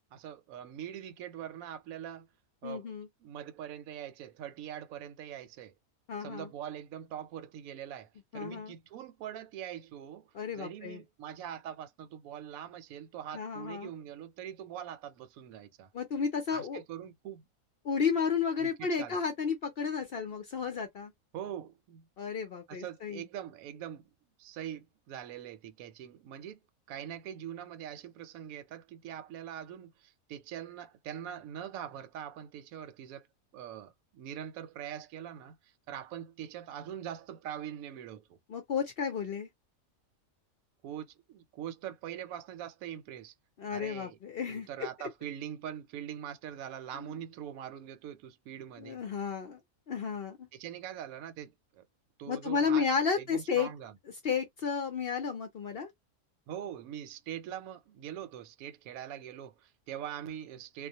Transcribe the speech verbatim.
असं मिड विकेटवरनं आपल्याला अ, हं, हं. मध्यपर्यंत यायचंय, थर्टी यार्डपर्यंत यायचंय. हां, समजा हां. बॉल एकदम टॉपवरती गेलेला आहे. तर हां, मी हां. तिथून पळत यायचो. अरे जरी मी बापरे! माझ्या हातापासून तो बॉल लांब असेल, तो हात हां, हां, पुढे हां. घेऊन गेलो, तरी तो बॉल हातात बसून जायचा. मग तुम्ही तसं उ असे करून खूप उडी मारून वगैरे पण विकेट एका झाले. हाताने पकडत असाल मग सहज आता? हो. अरे बापरे! असंच सही. एकदम, एकदम सही झालेलं आहे ते कॅचिंग. म्हणजे काही ना काही जीवनामध्ये असे प्रसंग येतात, की ते आपल्याला अजून त्याच्यांना त्यांना न घाबरता आपण त्याच्यावरती जर अ, निरंतर प्रयास केला ना, तर आपण त्याच्यात अजून जास्त प्रावीण्य मिळवतो. मग कोच काय बोलले? कोच कोच तर पहिल्यापासून जास्त इम्प्रेस. अरे "अरे, बापरे! तू तर आता फील्डिंग पण फील्डिंग मास्टर झाला. लांबूनही थ्रो मारून देतोय तू स्पीडमध्ये." अ, हां, हां. त्याच्याने काय झालं ना, ते अ, मग तो जो तुम्हाला हात मिळालं ते एकदम स्टेट स्ट्राँग झाला. स्टेटचं मिळालं मग तुम्हाला? हो, मी स्टेटला मग गेलो होतो. स्टेट खेळायला गेलो. तेव्हा आम्ही स्टेट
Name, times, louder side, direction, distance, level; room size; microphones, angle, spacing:
voice 1, 0.1-2.3 2.6-2.9 3.2-5.7 6.2-15.9 16.5-17.4 18.6-19.2 21.3-22.1 22.7-24.1 24.4-26.6 26.9-33.3 33.5-38.4 40.8-43.3 43.7-44.2 44.5-49.0 50.5-51.8 52.2-52.9 53.1-54.0 56.5-60.9, right 10 dB, 75° right, 1.0 m, -43 dB
voice 2, 2.6-3.1 6.1-6.5 8.3-8.7 10.3-11.0 13.3-13.9 15.9-16.8 17.8-21.1 22.2-23.2 38.5-39.5 43.6-44.7 48.8-49.6 49.9-50.4 52.3-53.7 54.2-55.9, left 6 dB, 60° left, 0.6 m, -32 dB
2.4 x 2.1 x 2.7 m
omnidirectional pair, 1.5 m